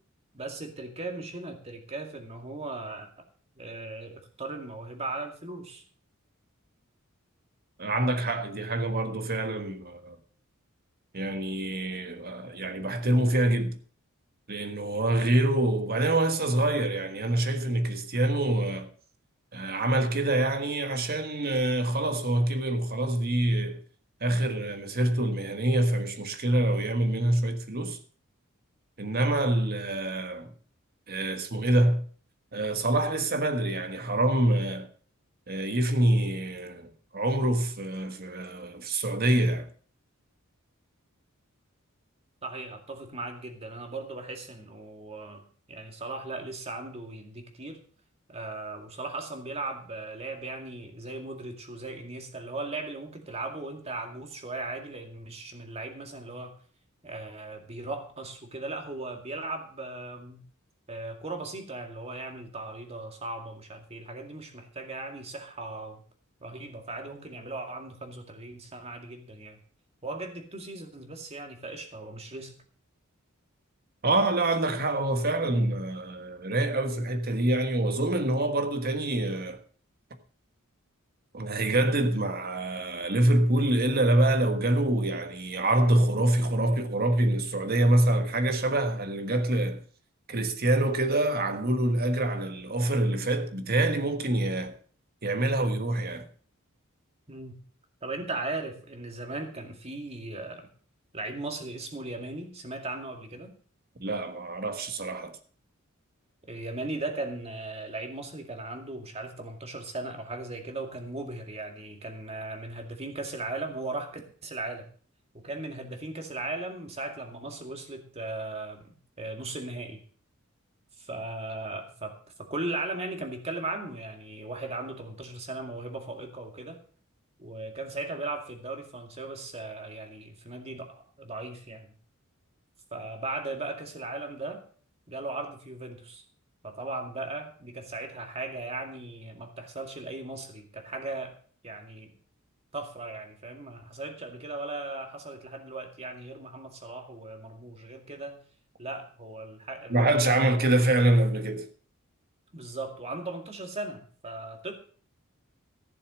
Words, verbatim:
بس التركية مش هنا، التركية في إن هو آه، اختار الموهبة على الفلوس. عندك حق، دي حاجة برضو فعلا يعني يعني بحترمه فيها جدا، لأنه هو غيره. وبعدين هو لسه صغير، يعني أنا شايف إن كريستيانو آه، عمل كده يعني عشان آه، خلاص هو كبر وخلاص، دي آخر مسيرته المهنية، فمش مشكلة لو يعمل منها شوية فلوس. إنما ال- آه، آه، اسمه إيه ده؟ آه، صلاح لسه بدري، يعني حرام آه، آه، يفني آه، عمره في في في السعودية يعني. صحيح، اتفق معاك جدا. انا برضو بحس انه يعني صلاح لا، لسه عنده يديه كتير. آه وصلاح اصلا بيلعب آه، لعب يعني زي مودريتش وزي انيستا، اللي هو اللعب اللي ممكن تلعبه وانت عجوز شويه عادي، لان مش من اللعيب مثلا اللي هو آه بيرقص وكده. لا، هو بيلعب آه آه كرة بسيطة، يعني اللي هو يعمل تعريضة صعبة ومش عارف ايه. الحاجات دي مش محتاجة يعني صحة رهيبة، فعادي ممكن يعملوها عنده خمسة وثلاثين سنة عادي جدا يعني. هو جدد تو سيزونز بس يعني، فقشطه، هو مش ريسك. اه لا، عندك حق، هو فعلا آه، رايق قوي في الحتة دي يعني. واظن ان هو برضو تاني آه، هيجدد مع آه، ليفربول، الا لا بقى لو جاله يعني عرض خرافي خرافي خرافي من السعودية مثلا، حاجة شبه اللي جات لكريستيانو كده، علوا له الاجر عن الاوفر اللي فات، بتهيألي ممكن ي- يعملها ويروح يعني. مم. طب انت عارف ان زمان كان في آه، لعيب مصري اسمه اليماني؟ سمعت عنه قبل كده؟ لا ما اعرفش صراحة. اليماني ده كان آه، لعيب مصري، كان عنده مش عارف تمنتاشر سنة او حاجة زي كده، وكان مبهر يعني. كان آه، من هدافين كأس العالم، هو راح كأس العالم وكان من هدافين كأس العالم ساعة لما مصر وصلت آه، آه، نص النهائي. ف... ف... فكل العالم يعني كان بيتكلم عنه، يعني واحد عنده تمنتاشر سنة، موهبة فائقة وكده. وكان ساعتها بيلعب في الدوري الفرنساوي بس آه، يعني في نادي ضع- ضعيف يعني. فبعد بقى كأس العالم ده جاله عرض في يوفنتوس. فطبعا بقى دي كانت ساعتها حاجة يعني ما بتحصلش لأي مصري، كانت حاجة يعني طفرة يعني، فاهم؟ ما حصلتش قبل كده ولا حصلت لحد دلوقتي يعني، غير محمد صلاح ومرموش، غير كده لا. هو الح... ما حدش الواد عمل كده فعلا قبل كده. بالظبط، وعنده تمنتاشر سنة فطب.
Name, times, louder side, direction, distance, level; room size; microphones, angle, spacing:
voice 1, 0.3-3.2 3.6-5.8 42.4-45.4 45.7-47.8 48.3-56.6 57.0-60.4 60.9-66.0 66.4-69.6 70.0-72.6 97.3-97.6 98.0-100.7 101.1-103.5 106.5-114.9 115.3-120.0 121.0-126.8 127.4-131.9 132.9-134.6 135.1-136.2 136.6-141.4 141.6-142.1 142.7-148.5 148.8-150.4 152.5-154.7, right 2 dB, 30° right, 2.3 m, -37 dB
voice 2, 7.8-10.2 11.1-13.8 14.5-18.9 19.5-23.8 24.2-28.0 29.0-30.5 31.1-32.0 32.5-34.9 35.5-39.7 74.0-79.6 81.3-89.8 90.3-94.8 95.2-96.3 104.0-105.4 149.9-151.6, right 1 dB, 45° right, 1.5 m, -26 dB
15.0 x 7.0 x 6.3 m
head